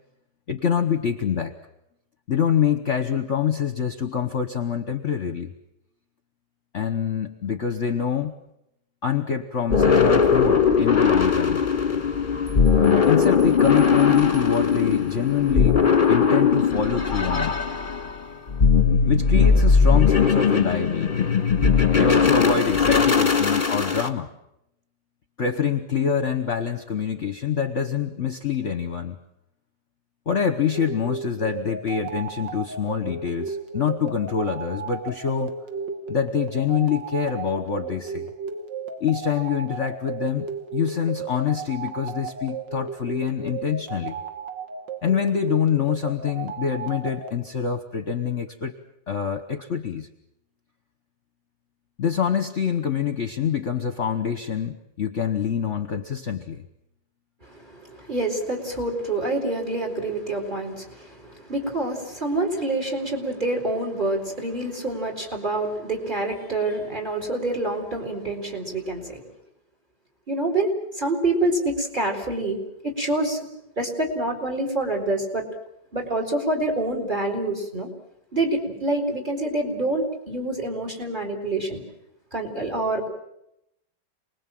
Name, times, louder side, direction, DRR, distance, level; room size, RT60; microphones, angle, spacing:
voice 1, 0.5-1.5 2.3-5.5 6.7-8.3 9.0-11.6 12.8-15.8 16.1-17.5 19.1-21.3 21.9-24.3 25.4-29.2 30.3-35.6 36.1-38.3 39.0-40.5 40.7-44.2 45.0-48.7 49.1-50.1 52.0-56.6, left 7 dB, 45° left, 8 dB, 1.3 m, -25 dB
sound 1, 9.7-24.1, left 6 dB, 30° left, 1.7 m, -19 dB
sound 2, 30.7-47.3, right 5 dB, 70° right, 2.1 m, -34 dB
voice 2, 57.4-69.2 70.3-72.6 72.8-73.4 73.8-75.4 75.9-77.9 78.3-81.8 82.3-83.1, right 2 dB, 25° right, 4 dB, 4.4 m, -27 dB
28.5 x 20.5 x 7.6 m, 0.82 s
omnidirectional pair, 2.0 m